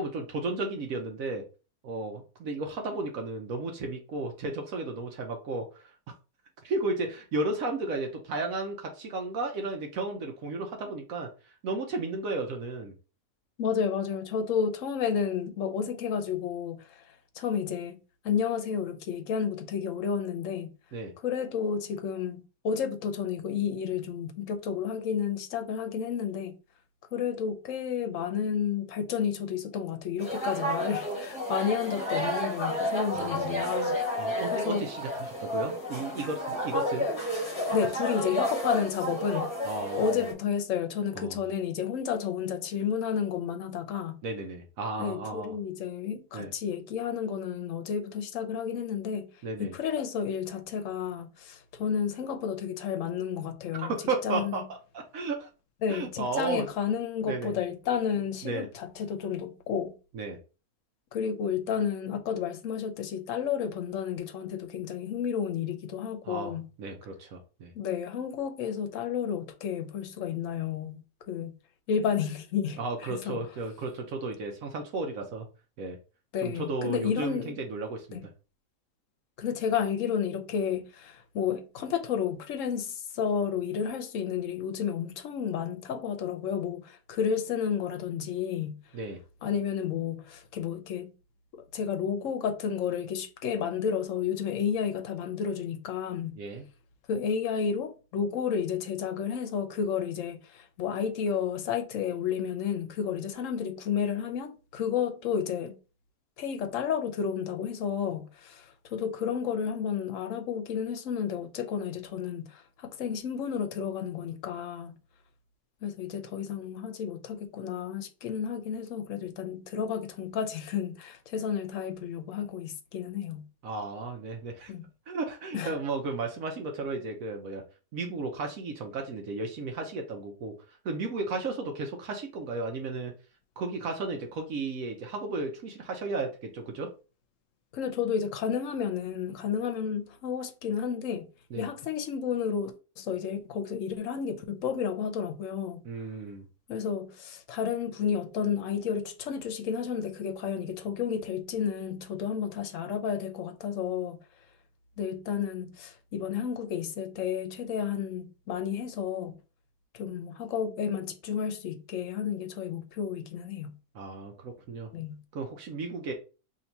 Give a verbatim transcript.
좀 도전적인 일이었는데 어 근데 이거 하다 보니까는 너무 재밌고 제 적성에도 너무 잘 맞고 그리고 이제 여러 사람들과 이제 또 다양한 가치관과 이런 이제 경험들을 공유를 하다 보니까 너무 재밌는 거예요, 저는. 맞아요, 맞아요. 저도 처음에는 막 어색해 가지고 처음에 이제 "안녕하세요." 이렇게 얘기하는 것도 되게 어려웠는데 네. 그래도 지금 어제부터 저는 이거 이 일을 좀 본격적으로 하기는 시작을 하긴 했는데 그래도 꽤 많은 발전이 저도 있었던 것 같아요. 이렇게까지 말을 많이 한 적도 없는 사람들이랑. 어 어제 어제 그래서 시작하셨다고요? 이 이것 이것을? 네. 둘이 이제 협업하는 작업은 어. 어제부터 했어요. 저는 어. 그전에는 이제 혼자 저 혼자 질문하는 것만 하다가 네네네. 아 네 아. 둘이 이제 네. 같이 얘기하는 거는 어제부터 시작을 하긴 했는데 이 네네. 프리랜서 일 자체가 저는 생각보다 되게 잘 맞는 것 같아요. 직장 네. 직장에 어 가는 것보다 네네. 일단은 시급 네. 자체도 좀 높고 네. 그리고 일단은 아까도 말씀하셨듯이 달러를 번다는 게 저한테도 굉장히 흥미로운 일이기도 하고 아 네. 그렇죠. 네. 네. 한국에서 달러를 어떻게 벌 수가 있나요, 그 일반인이. 아 그래서 그렇죠. 저 그렇죠. 저도 이제 상상 초월이라서 예 좀 네. 근데 저도 요즘 이런 굉장히 놀라고 네. 있습니다. 근데 제가 알기로는 이렇게 뭐 컴퓨터로 프리랜서로 일을 할 수 있는 일이 요즘에 엄청 많다고 하더라고요. 뭐 글을 쓰는 거라든지 네. 아니면은 뭐 이렇게 뭐 이렇게 제가 로고 같은 거를 이렇게 쉽게 만들어서 요즘에 AI가 다 만들어 주니까 예. 그 AI로 로고를 이제 제작을 해서 그거를 이제 뭐 아이디어 사이트에 올리면은 그걸 이제 사람들이 구매를 하면 그것도 이제 페이가 달러로 들어온다고 해서 저도 그런 거를 한번 알아보기는 했었는데 어쨌거나 이제 저는 학생 신분으로 들어가는 거니까 그래서 '이제 더 이상 하지 못하겠구나.' 싶기는 하긴 해서 그래도 일단 들어가기 전까지는 최선을 다해 보려고 하고 있기는 해요. 아 네네. 음. 그 뭐 그 말씀하신 것처럼 이제 그 뭐야 미국으로 가시기 전까지는 이제 열심히 하시겠다는 거고 그 미국에 가셔서도 계속 하실 건가요? 아니면은 거기 가서는 이제 거기에 이제 학업을 충실하셔야 되겠죠. 그죠? 근데 저도 이제 가능하면은 가능하면 하고 싶기는 한데 이 네. 학생 신분으로서 이제 거기서 일을 하는 게 불법이라고 하더라고요. 음. 그래서 다른 분이 어떤 아이디어를 추천해 주시긴 하셨는데 그게 과연 이게 적용이 될지는 저도 한번 다시 알아봐야 될 것 같아서 네 일단은 이번에 한국에 있을 때 최대한 많이 해서 좀 학업에만 집중할 수 있게 하는 게 저의 목표이기는 해요. 아 그렇군요. 네. 그럼 혹시 미국에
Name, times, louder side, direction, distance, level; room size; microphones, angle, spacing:
voice 1, 0.0-1.4 1.8-5.9 6.6-11.3 11.6-12.9 20.9-21.1 33.1-33.4 34.2-37.1 39.6-40.1 41.1-41.4 44.2-45.5 46.3-46.5 49.4-49.7 53.8-54.6 54.9-55.5 55.9-56.7 57.3-57.5 58.4-58.7 60.1-60.4 66.2-67.7 72.8-75.4 75.8-76.0 76.4-78.2 88.9-89.2 96.4-96.7 123.6-124.7 125.1-127.6 127.9-130.5 130.8-133.1 133.6-136.9 141.5-141.7 145.8-146.4 163.9-164.9 165.3-166.1, right 3 dB, 70° right, 1.1 m, -34 dB
voice 2, 13.6-20.7 21.2-26.6 27.1-34.0 34.5-34.8 37.7-39.5 40.0-44.2 45.0-49.3 49.6-53.9 54.2-54.6 55.8-60.0 61.1-66.7 67.7-71.0 71.3-71.5 71.9-73.4 76.3-77.6 78.1-78.3 79.4-88.8 89.4-91.1 91.5-96.4 97.1-105.8 106.4-114.9 115.8-123.5 124.7-124.8 125.5-125.7 137.7-141.2 141.6-145.8 146.7-154.2 155.0-159.4 159.9-163.8 164.9-165.2, left 7 dB, 70° left, 0.9 m, -31 dB
sound 1, 30.2-40.3, left 1 dB, 20° left, 1.0 m, -31 dB
2.9 x 2.7 x 4.4 m
omnidirectional pair, 1.5 m